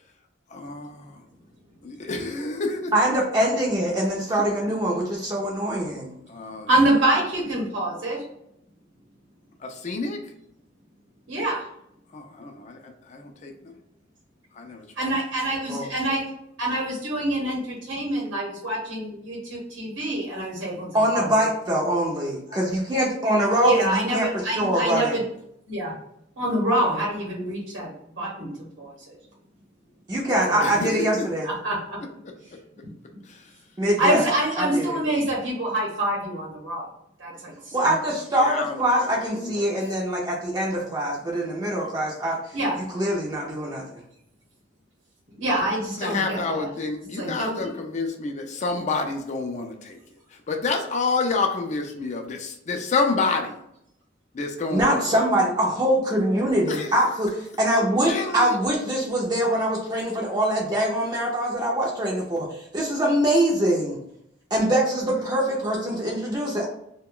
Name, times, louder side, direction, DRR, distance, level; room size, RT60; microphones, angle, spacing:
voice 1, 0.5-0.9 1.8-2.9 4.3-4.4 6.3-6.7 9.6-10.2 12.1-13.5 14.6-15.2 26.8-26.9 30.6-31.3 33.3-33.5 38.4-39.7 46.0-50.0 50.5-53.6 54.3-55.0 56.7-57.1 58.0-58.6, left 4 dB, 40° left, 3 dB, 0.4 m, -29 dB
voice 2, 2.9-6.1 15.7-15.9 20.9-25.2 30.1-31.5 33.8-34.2 34.6-35.0 37.7-42.4 42.9-43.8 54.7-62.5 62.7-64.0 64.5-66.7, right 1 dB, 20° right, -3 dB, 0.5 m, -23 dB
voice 3, 6.7-8.2 11.3-11.7 15.0-16.3 16.6-21.3 22.5-22.6 23.6-25.2 25.7-25.9 26.4-27.9 28.2-28.5 28.8-29.2 30.5-30.6 31.4-32.0 34.0-36.9 37.2-37.9 42.5-42.8 45.3-46.7 47.2-47.7, right 1 dB, 75° right, -3 dB, 0.9 m, -26 dB
2.3 x 2.2 x 3.6 m, 0.76 s
head